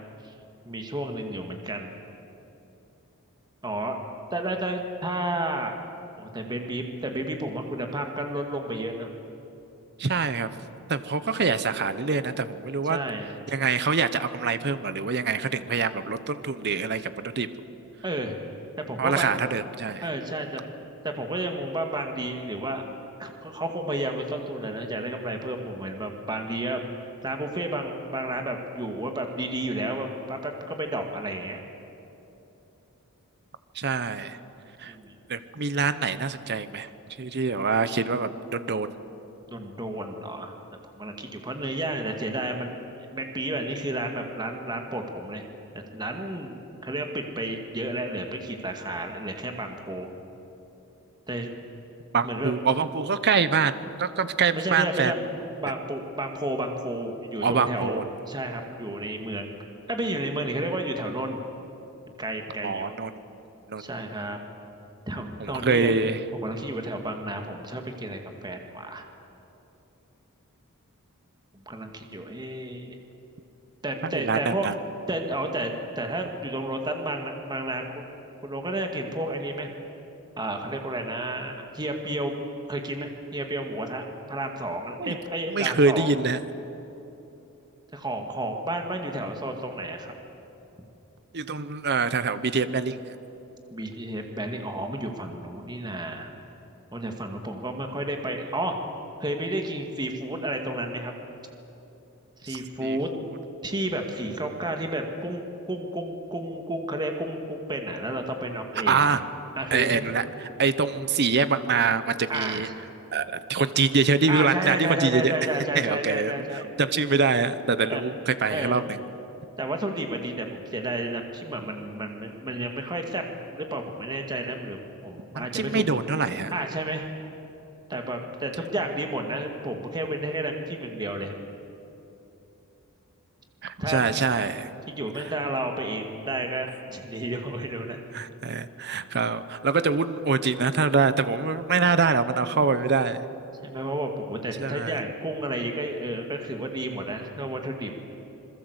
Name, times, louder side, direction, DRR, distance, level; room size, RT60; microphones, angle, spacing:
voice 1, 0.7-1.9 3.6-4.0 4.3-5.7 6.2-9.1 11.2-11.3 12.9-13.3 18.0-18.4 18.9-19.4 20.0-20.6 21.0-22.8 23.2-26.8 27.2-31.6 34.9-35.2 39.5-40.5 41.0-42.8 43.1-45.5 45.9-50.1 51.3-51.5 52.2-52.5 54.5-59.5 59.9-61.4 62.2-63.0 63.8-64.4 65.1-65.9 66.4-69.1 71.5-73.0 73.8-74.7 75.1-78.0 78.4-79.7 80.4-82.4 82.7-86.1 87.9-90.1 93.7-96.4 96.9-98.8 99.2-101.1 102.4-103.1 103.6-109.2 109.6-110.1 112.3-112.6 114.3-116.7 117.9-118.0 118.5-118.8 119.6-124.8 125.0-125.8 126.5-127.1 127.9-131.4 133.8-134.0 134.9-138.0 143.6-147.9, right 1 dB, 20° right, 4 dB, 2.1 m, -31 dB
voice 2, 10.0-10.5 10.9-13.0 13.5-17.5 19.0-20.0 33.7-34.4 34.8-34.9 35.3-36.9 37.2-38.9 52.1-55.1 57.4-58.0 62.6-63.1 63.7-63.9 65.4-66.2 74.0-74.7 85.0-85.2 85.5-86.4 91.3-93.0 102.4-103.4 108.9-109.2 109.7-112.7 113.1-115.3 115.7-116.3 116.8-119.0 125.3-126.5 133.6-134.7 138.1-143.3 144.6-145.0, right 4 dB, 50° right, 13 dB, 0.9 m, -25 dB
27.0 x 21.5 x 8.2 m, 3.0 s
head